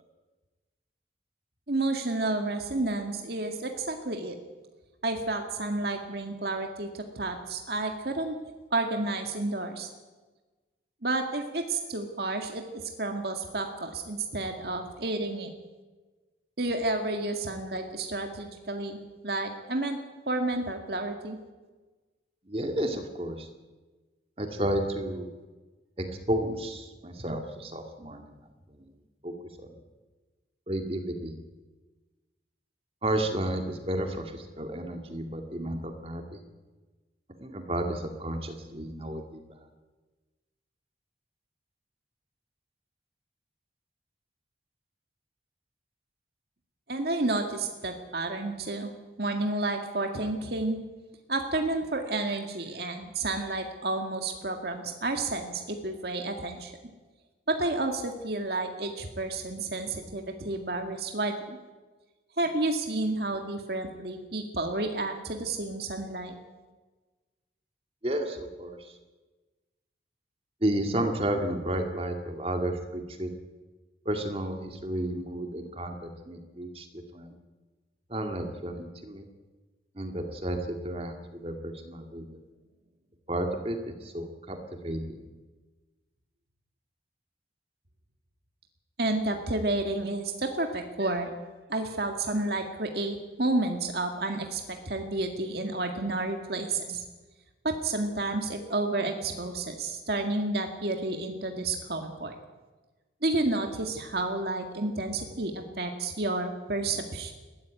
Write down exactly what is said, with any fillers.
Emotional resonance is exactly it. I felt sunlight bring clarity to thoughts I couldn't organize indoors. But if it's too harsh, it scrambles focus instead of aiding it. Do you ever use sunlight strategically, like I meant for mental clarity? Yes, of course. I try to expose myself to self more than actually focus on creativity. Harsh light is better for physical energy, but the mental clarity, I think our body subconsciously know would be bad. And I noticed that pattern too. Morning light for thinking, afternoon for energy, and sunlight almost programs our sense if we pay attention. But I also feel like each person's sensitivity varies widely. Have you seen how differently people react to the same sunlight? Yes, of course. The some thrive in bright light while others retreat. Personal history, mood, and context make huge difference. Sunlight feel intimate, and that sense interacts with our personal rhythm. Part of it is so captivating. And captivating is the perfect word. I felt sunlight create moments of unexpected beauty in ordinary places. But sometimes it overexposes, turning that beauty into discomfort. Do you notice how light intensity affects your perception?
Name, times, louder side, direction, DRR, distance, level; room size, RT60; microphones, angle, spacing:
voice 1, 1.7-4.4 5.0-8.4 8.7-9.9 11.0-15.5 16.6-20.0 20.3-21.4 46.9-48.9 49.2-50.8 51.3-56.7 57.5-61.6 62.4-66.3 89.0-91.3 91.7-97.0 97.6-102.3 103.2-107.3, right 2 dB, 60° right, 4 dB, 2.0 m, -30 dB
voice 2, 22.5-23.5 24.4-25.3 26.0-28.3 29.2-29.7 30.7-31.3 33.0-36.4 37.4-39.4 68.0-68.9 70.6-73.3 74.1-77.3 78.1-79.2 79.9-82.3 83.3-85.2, right 1 dB, 30° right, 5 dB, 2.2 m, -32 dB
21.0 x 16.0 x 9.2 m, 1.3 s
head